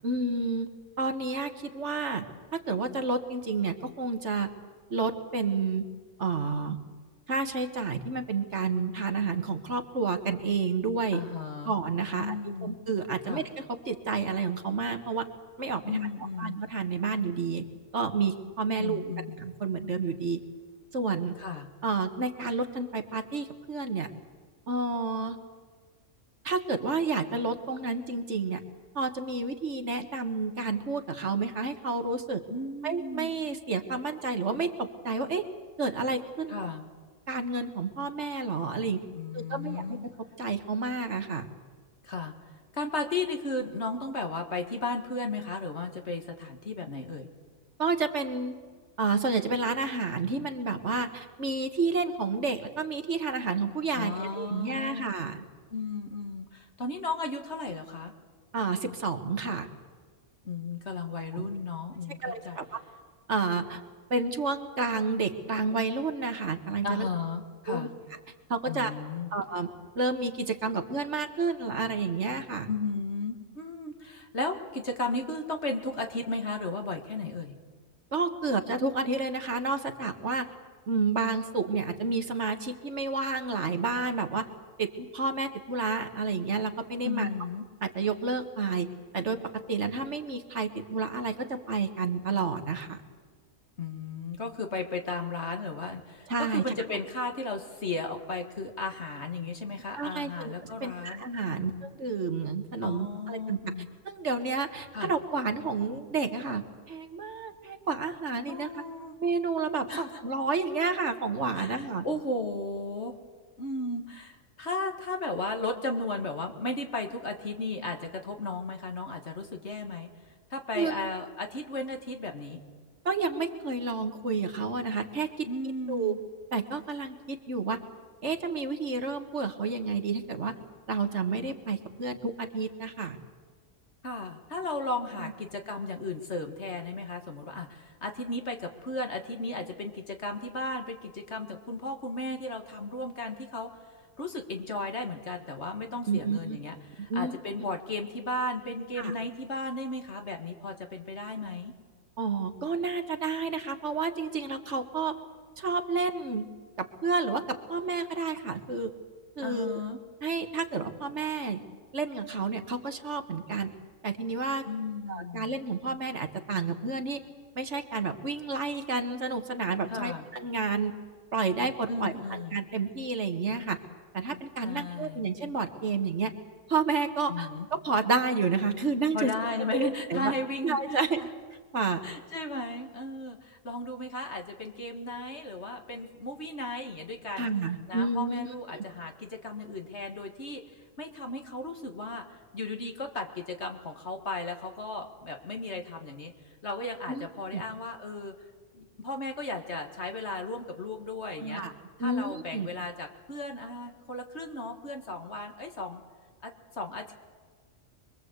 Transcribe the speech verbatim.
อืมตอนเนี้ยคิดว่าถ้าเกิดว่าจะลดจริงๆเนี่ยก็คงจะลดเป็นเอ่อค่าใช้จ่ายที่มันเป็นการทานอาหารของครอบครัวกันเองด้วยอะฮะก่อนนะอืคะอันนี้ก็มคืออาจจะค่ะไม่ได้กระทบจิตใจอะไรของเขามากเพราะว่าไม่ออกไปอืทานนอกบ้านก็มทานในบ้านอยู่ดีก็มีพ่อแม่อืลูกกันสามคนมเหมือนเดิมอยู่ดีส่วนค่ะเอ่อในการลดกันไปปาร์ตีกับเพื่อนเนี่ยเอ่อ ถ้าเกิดว่าอยากจะลดตรงนั้นจริงๆเนี่ยพอจะมีวิธีแนะนำการพูดกับเขาไหมคะให้เขารู้สึกอืไม่ไม่มเสียความมั่นใจหรือว่าไม่ตกใจว่าเอ๊ะเกิดอะไรขึ้นค่ะการเงินของพ่อแม่เหรออะไรอย่างงี้อืคือก็ไม่อยากให้กระทบมใจเขามากอะค่ะค่ะการปาร์ตีนี่คือน้องต้องแบบว่าไปที่บ้านเพื่อนไหมคะหรือว่าจะไปสถานที่แบบไหนเอ่ยก็จะเป็นอ่าส่วนใหญ่จะเป็นร้านอาหารที่มันแบบว่ามีที่เล่นของเด็กแล้วก็มีที่ทานอาหารของผู้ใหญ่อ๋อะไรอย่างเงี้อยค่ะอืมๆตอนนี้น้องอายุเท่าไรแล้วคะอ่าสิบสองค่ะ อืมกำลังวัยรุ่นเนาะอืใช่กำมเข้าใจลังจะแบบว่าอ่าเป็นช่วงกลางเด็กกลางวัยรุ่นน่ะค่ะกำลังจะเริ่มอะฮะรุ่ค่ะนค่ะเขาก็อืจะม เอ่อเริ่มมีกิจกรรมกับเพื่อนมากขึ้นอะไรอย่างเงี้ยค่ะอือฮึอืมแล้วกิจกรรมนี้คือต้องเป็นทุกอาทิตย์ไหมคะหรือว่าบ่อยแค่ไหนเอ่ยก็เกือบจะทุกอาทิตย์เลยนะคะนอกเสียจากว่าอืมบางศุกร์เนี่ยอาจจะมีสมาชิกที่ไม่ว่างหลายบ้านแบบว่าติดพ่อแม่ติดธุระอะไรอย่างเงี้ยแล้วก็ไม่ได้มาอือฮึก็อาจจะยกเลิกไปแต่โดยปกติแล้วถ้าไม่มีใครติดธุระอะไรก็จะไปกันตลอดอะค่ะอืมก็คือไปไปตามร้านหรือว่าใช่ก็คือมันจะเป็นๆ ค่าที่เราเสียออกไปคืออาหารอย่างงี้ใช่ไหมคะอาใช่ส่วนใหหารแล้วญ่จะเป็นค่าก็ร้านอาหารเครื่องดื่มขนอ๋มอะไรต่าองๆซึ่งเดี๋ยวเนี้ยขค่ะนมหวานของเด็กอะค่ะแพงมากแพงกว่าอาหารอีกนะคะเออเมนูละแบบสองถึงสามร้อยอยอย่างเงี้ยค่ะของหวานอะค่ะโอ้โฮอืมถ้าถ้าแบบว่าลดจำนวนแบบว่าไม่ได้ไปทุกอาทิตย์นี่อาจจะกระทบน้องไหมคะน้องอาจจะรู้สึกแย่ไหมถ้าไปคือ อ่าอาทิตย์เว้นอาทิตย์แบบนี้ก็ยังไม่เคยลองคุยกับเขาอะนะคะแค่อืคิดๆดูม แต่ก็กำลังคิดอยู่ว่าเอ๊ะจะมีวิธีเริ่มพูดกับเขายังไงดีถ้าเกิดว่าเราจะไม่ได้ไปกับเพื่อนทุกอาทิตย์น่ะค่ะค่ะถ้าเราลองหากิจกรรมอย่างอื่นเสริมแทนได้ไหมคะสมมุติว่าอะอาทิตย์นี้ไปกับเพื่อนอาทิตย์นี้อาจจะเป็นกิจกรรมที่บ้านเป็นกิจกรรมจากคุณพ่อคุณแม่ที่เราทำร่วมกันที่เขารู้สึกเอนจอยได้เหมือนกันแต่ว่าไม่ต้องอืเสียเงินอย่างเงี้ยมอาจจะเป็นบอร์ดเกมที่บ้านเป็นเกมไนค่ะ ต์ที่บ้านได้ไหมคะแบบนี้พอจะเป็นไปได้ไหมอ๋อก็น่าจะได้นะคะเพราะว่าจริงๆแล้วเขาก็ชอบเล่นกับเพื่อนหรือว่ากับพ่อแม่ก็ได้ค่ะคือคืออะฮะให้ถ้าเกิดว่าพ่อแม่เล่นกับเขาเนี่ยเขาก็ชอบเหมือนกันแต่ทีนี้ว่าอืเอ่อการเล่นของพ่อแม่เนี่ยอาจจะต่างกับเพื่อนที่ไม่ใช่การแบบวิ่งไล่กันสนุกสนานแบบค่ะใช้พลังงานปล่อยได้ปลดอืปล่อยพลังงานมๆเต็มที่อะไรอย่างเงี้ยค่ะแต่ถ้าเป็นการใช่นั่งเล่นอย่างเช่นบอร์ดเกมอย่างเงี้ยพ่อแม่ก็อือฮึก็พอได้อยู่นะคะคือนั่งพอเฉยๆไม่ได้ใช่ไหม ได้เล่นเสี ถ้ายงดังให้วิ่ง ใช่ๆค่ะ ใช่ไหมเออลองดูไหมคะอาจจะเป็นเกมไนต์หรือว่าเป็น Movie Night อย่างเงี้ยด้วยกันค่ะอืนะพ่อแม่ลูกอาจจะมหากิจกรรมอย่างอื่นแทนโดยที่ไม่ทำให้เขารู้สึกว่าอยู่ดีๆก็ตัดกิจกรรมของเขาไปแล้วเขาก็แบบไม่มีอะไรทำอย่างนี้เราก็ยังอาจจะพอได้อ้างว่าเออพ่อแม่ก็อยากจะใช้เวลาร่วมกับลูกด้วยอย่างเงี้ยค่ะอืถ้าเราแบ่งเวมลาจากเพื่อนอาคนละครึ่งเนาะเพื่อนสองวันเอ๊ยสองอาสองอา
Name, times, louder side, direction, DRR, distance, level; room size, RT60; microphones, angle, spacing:
voice 1, 0.0-0.7 1.0-2.3 2.5-4.5 4.9-5.9 6.2-6.8 7.3-11.2 11.7-12.3 12.6-15.3 15.6-16.0 16.4-17.7 17.9-19.0 19.4-20.4 20.9-21.3 21.8-24.1 24.7-25.4 26.4-28.6 29.0-32.4 32.8-35.5 35.8-36.6 37.3-39.0 39.3-39.8 40.4-41.5 47.8-48.6 49.0-55.4 58.5-59.7 61.3-61.5 62.2-62.8 63.3-63.8 64.1-67.1 67.7-67.9 68.5-68.9 69.3-69.7 70.0-72.7 78.1-80.5 80.9-84.5 84.8-87.3 87.8-88.9 89.1-89.4 89.7-93.0 96.3-96.6 100.0-100.5 100.8-103.7 104.1-108.8 109.2-112.1 120.8-121.0 123.1-125.5 125.9-126.1 126.5-127.8 128.2-130.6 130.9-133.2 135.2-135.3 146.1-146.6 147.0-147.4 149.0-149.1 152.2-155.2 155.6-156.5 156.8-158.9 159.4-159.8 160.2-161.6 161.9-163.7 164.0-164.6 165.1-167.2 167.6-170.9 171.3-173.8 174.1-176.3 176.7-179.3 179.7-180.3 180.6-181.2 181.7-182.0 187.4-188.8 197.1-197.3 197.5-197.6 201.4-201.7 202.0-202.7, right 4 dB, 60° right, 7 dB, 1.8 m, -30 dB
voice 2, 11.1-11.8 12.2-12.8 13.3-13.5 15.8-16.6 18.8-19.4 21.4-21.7 32.5-33.3 36.5-36.8 39.1-40.1 42.0-42.3 42.7-47.3 53.9-55.1 55.7-58.1 60.4-62.6 66.8-67.9 68.7-69.3 72.7-77.6 87.0-87.6 93.8-96.3 96.5-101.9 102.8-103.9 104.9-105.1 108.5-109.1 109.9-110.2 111.6-113.1 113.6-120.1 120.5-122.6 125.4-126.2 134.0-143.7 144.2-151.7 159.4-160.0 164.7-165.6 169.9-170.2 171.9-172.6 174.6-175.3 177.3-177.7 179.1-181.3 182.0-187.5 187.9-192.2 192.5-196.3 196.6-198.3 198.7-201.6 202.0-206.0 206.4-207.1, left 3 dB, 60° left, 5 dB, 2.3 m, -35 dB
25.0 x 22.5 x 8.1 m, 1.5 s
omnidirectional pair, 1.3 m